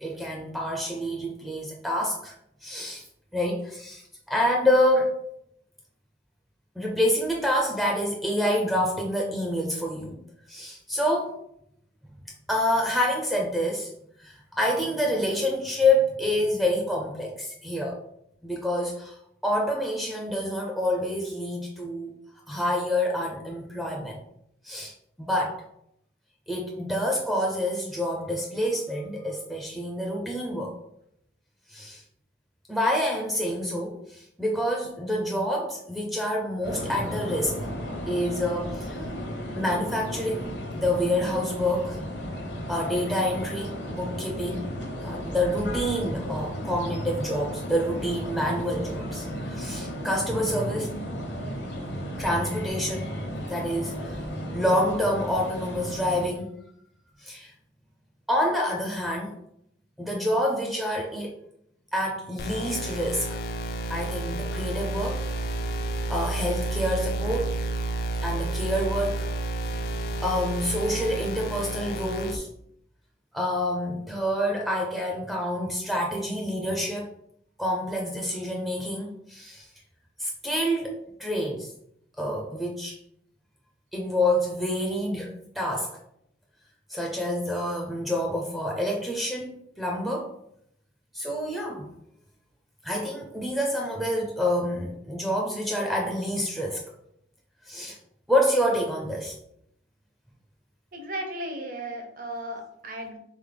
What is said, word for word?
It can partially replace a task, right? And uh, replacing the task, that is A I drafting the emails for you. So, uh, having said this, I think the relationship is very complex here because automation does not always lead to higher unemployment, but it does causes job displacement, especially in the routine work. Why I am saying so? Because the jobs which are most at the risk is uh, manufacturing, the warehouse work, uh, data entry, bookkeeping, uh, the routine uh, cognitive jobs, the routine manual jobs, customer service, transportation, that is long term autonomous driving. On the other hand, the jobs which are i- at least risk, I think the creative work, uh, healthcare support, and the care work, um, social interpersonal roles. Um, third, I can count strategy, leadership, complex decision making, skilled trades, uh, which involves varied tasks such as the um, job of uh, electrician, plumber. So yeah, I think these are some of the um, jobs which are at the least risk. What's your take on this? Exactly. Uh, uh, I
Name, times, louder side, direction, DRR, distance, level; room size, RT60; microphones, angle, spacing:
voice 1, 0.0-2.3 2.6-3.0 3.3-5.2 6.8-10.2 10.5-11.3 12.5-13.9 14.2-18.0 18.4-19.2 19.4-22.1 22.5-24.2 24.6-24.9 25.2-25.6 26.5-30.7 31.7-32.0 32.7-37.7 38.1-39.1 39.5-42.0 42.7-44.7 45.0-50.9 52.2-53.1 53.5-54.2 54.5-56.5 57.2-57.5 58.3-59.3 60.0-61.4 61.9-63.4 63.9-65.2 66.1-67.6 68.2-69.3 70.2-72.5 73.3-77.1 77.6-79.7 80.2-81.7 82.2-83.0 83.9-85.9 86.9-89.5 89.8-90.3 91.1-91.9 92.8-96.8 97.7-98.0 98.3-99.3, left 1 dB, ahead, -2 dB, 0.4 m, -27 dB
Alanis - From the Castle - Desde el castillo, 36.6-56.3, equal, 70° left, 1.0 m, -34 dB
sound 1, 62.4-72.4, right 2 dB, 55° left, 0.4 m, -30 dB
voice 2, 100.9-103.2, right 1 dB, 50° right, 3 dB, 0.7 m, -35 dB
3.6 x 3.2 x 3.8 m, 0.75 s
head